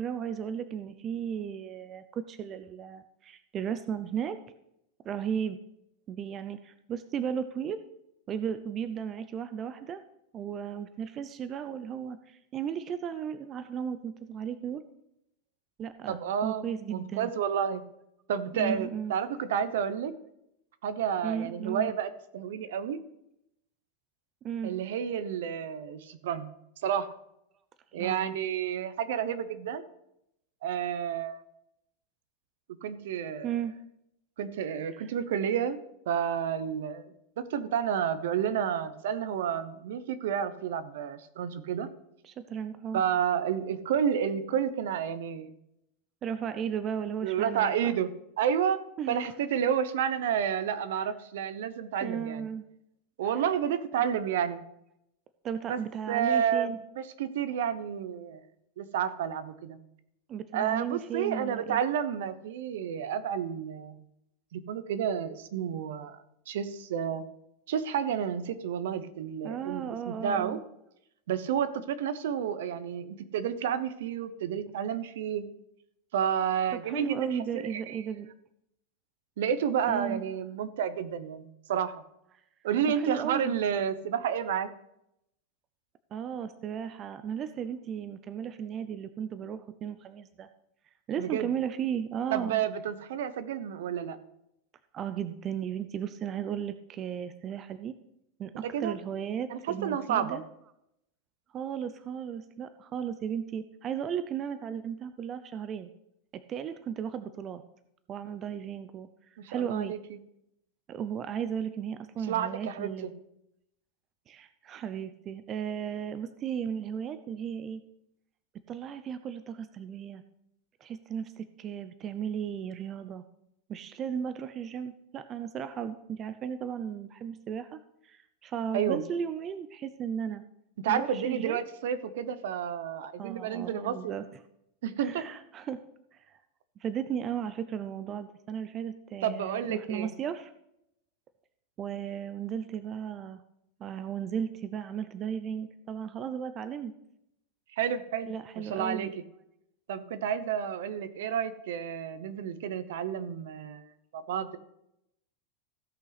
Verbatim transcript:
وعايزة اقولك ان في كوتش لل... للرسم هناك رهيب. بي يعني بصي باله طويل، ويب- وبيبدأ معاكي واحدة واحدة، ومتنرفزش بقى، واللي هو اعملي كذا اعملي- عارفة اللي هو متنطط عليكي دول. لا، طب هو اه كويس جدا. ممتاز والله. طب تع- امم تعرفي كنت عايزه اقول لك حاجه، يعني هوايه امم بقى تستهويني قوي، امم اللي هي ال- الشطرنج بصراحه. يعني الله. حاجه رهيبه جدا. آه وكنت امم كنت كنت بالكليه، فالدكتور بتاعنا بيقول لنا بيسالنا هو مين فيكم يعرف يلعب شطرنج وكده. شطرنج، اه. فالكل الكل كان يعني رفع ايده بقى، ولا هو اشمعنى رفع ينفع؟ ايده. ايوه، فانا حسيت اللي هو اشمعنى انا لا ما اعرفش، لا لازم اتعلم يعني. امم والله بديت اتعلم يعني، طب بتع- بس بتعلمي آه، فين؟ مش كتير يعني، لسه عارفه العب وكده. آه، بتعلمي بصي فين انا ولا ايه؟ بتعلم في اب على التليفون كده اسمه تشيس تشيس حاجه، انا نسيت والله اه ال- الاسم اه اه بتاعه. بس هو التطبيق نفسه يعني انت بتقدري تلعبي فيه وبتقدري تتعلمي فيه، طب فجميل حلو جدا. قوي ده، حسيت اذا يعني اذا لقيته بقى امم يعني ممتع جدا يعني صراحه. قولي لي طب انت حلو اخبار قوي. السباحه ايه معاك؟ اه السباحة، انا لسه يا بنتي مكملة في النادي اللي كنت بروحه اثنين وخميس ده، لسه بجد؟ مكملة فيه طب اه. بتنصحيني اسجل ولا لا؟ اه جدا يا بنتي، بصي انا عايزة اقول لك آه، السباحة دي من لا اكتر كده، الهوايات انا حاسه انها صعبه. المفيدة. خالص خالص، لا خالص يا بنتي، عايزة اقول لك ان انا اتعلمتها كلها في شهرين. التالت كنت باخد بطولات واعمل دايفنج و... ما شاء حلو الله قوي. عليكي. وعايزة اقول لك ان هي اصلا من الله عنك يا الهوايات اللي حبيبتي. حبيبتي آه بصي هي من الهوايات اللي هي ايه، بتطلعي فيها كل الطاقة السلبية، بتحسي نفسك بتعملي رياضة. مش لازم بقى تروحي الجيم، لا انا صراحة انت عارفاني طبعا بحب السباحة، ايوه، فبنزل يومين بحيث ان انا انت ما عارفه اروحش الدنيا الجيم. دلوقتي صيف وكده، فعايزين نبقى ننزل اه المصيف. بالظبط. فادتني قوي على فكرة الموضوع ده. السنة اللي فاتت طب آه، بقول لك رحنا ايه، مصيف و- ونزلت بقى، آه، ونزلت بقى عملت دايفنج طبعا، خلاص بقى اتعلمت. حلو حلو لا ما حلو شاء الله قوي. عليكي. طب كنت عايزه اقول لك ايه رايك، آه، ننزل كده نتعلم آه، مع بعض.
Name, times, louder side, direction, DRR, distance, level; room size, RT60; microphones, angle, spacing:
voice 1, 0.0-4.4 5.0-5.6 6.1-7.8 8.3-10.0 10.3-14.8 15.8-17.3 18.6-19.1 21.2-21.9 24.4-24.8 27.9-28.4 33.4-33.7 35.0-35.1 42.2-43.0 46.2-47.9 49.0-49.3 52.0-52.6 55.4-56.8 60.3-61.8 69.4-70.6 76.7-78.3 79.9-80.2 82.9-83.5 86.1-90.5 91.1-92.6 94.9-97.9 98.4-100.4 101.5-105.9 106.3-107.6 108.1-109.1 109.5-109.9 110.9-113.1 114.3-117.8 118.7-120.2 120.8-123.2 123.7-130.4 130.9-131.6 133.2-134.2 135.0-135.8 136.3-136.4 136.8-140.5 141.8-143.4 143.8-146.9 148.3-149.1, right 8 dB, 25° right, 11 dB, 0.4 m, -35 dB
voice 2, 16.1-17.8 18.3-20.1 20.8-23.0 24.6-26.5 26.8-27.1 27.9-29.8 30.6-31.4 32.8-33.5 34.4-35.8 36.1-41.9 42.9-45.5 47.2-48.1 48.4-48.8 49.1-52.5 53.2-54.6 55.7-55.8 56.1-58.4 58.8-59.8 60.5-64.0 64.5-67.2 67.7-70.6 71.3-75.4 76.1-78.0 79.4-82.0 82.6-84.7 91.2-91.5 92.3-94.2 98.7-99.0 99.5-100.4 109.4-110.2 112.3-113.1 128.7-129.0 130.8-134.1 134.8-135.2 139.2-140.1 147.7-149.2 149.9-154.6, right 8 dB, 70° right, 13 dB, 0.9 m, -30 dB
15.5 x 5.6 x 4.1 m, 0.80 s
supercardioid pair, 165°, 0 cm